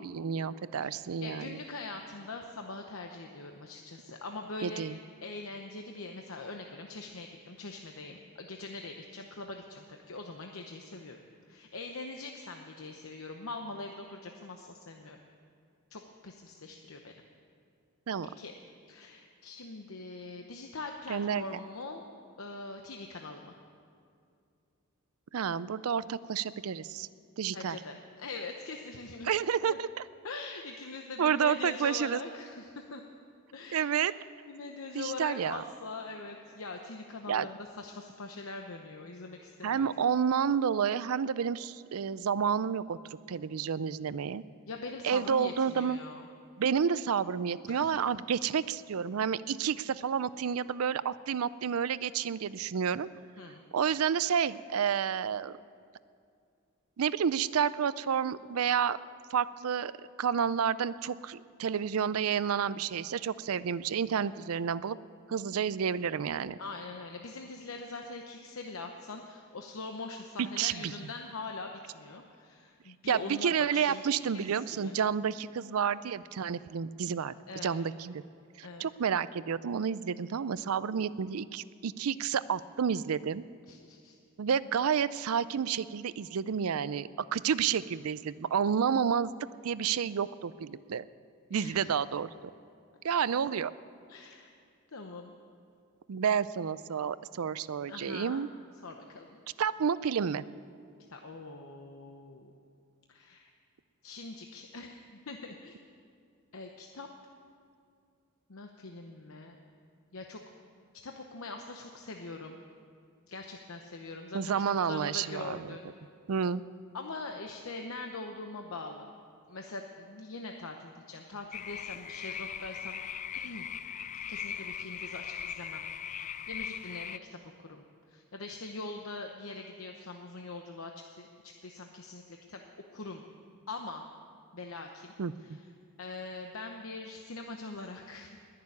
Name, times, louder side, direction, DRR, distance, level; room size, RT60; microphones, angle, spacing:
voice 1, 0.0-1.6 4.6-5.0 18.1-18.3 21.1-21.4 25.3-27.1 27.4-27.8 29.2-29.9 31.2-32.2 33.7-34.1 34.9-35.6 37.3-37.5 39.6-43.0 43.3-44.4 45.0-46.0 46.6-53.1 53.7-55.6 57.0-59.0 59.3-59.9 60.2-65.0 65.3-66.6 70.4-70.9 73.1-77.3 77.6-78.2 78.6-83.4 84.4-89.3 89.6-91.0 91.5-92.3 93.0-93.7 96.1-98.5 99.6-100.4 114.3-115.7 116.3-116.6 135.2-135.3, right 7 dB, 85° right, 17 dB, 0.5 m, -30 dB
voice 2, 0.8-11.2 11.5-15.2 15.9-17.1 18.4-18.5 18.9-22.0 22.4-23.6 27.5-29.4 29.7-29.8 30.2-33.0 33.5-34.1 34.5-39.9 44.7-46.3 47.7-48.0 53.4-53.6 66.6-75.0 77.5-77.8 78.6-78.9 83.7-84.2 89.8-89.9 91.5-91.9 94.1-94.5 94.9-95.3 97.9-98.5 98.8-99.4 101.1-102.5 103.1-103.5 104.0-105.8 106.5-107.1 108.5-109.6 110.1-110.4 110.9-112.6 113.3-114.5 114.8-115.9 116.9-119.1 119.5-123.0 123.4-123.7 124.3-132.6 132.9-133.2 133.7-134.1 134.5-135.1 135.4-135.6 136.0-138.3, left 3 dB, 75° left, 3 dB, 0.9 m, -43 dB
sound 1, 121.5-127.2, left 9 dB, 35° left, 0.3 m, -39 dB
20.5 x 6.8 x 9.6 m, 2.4 s
head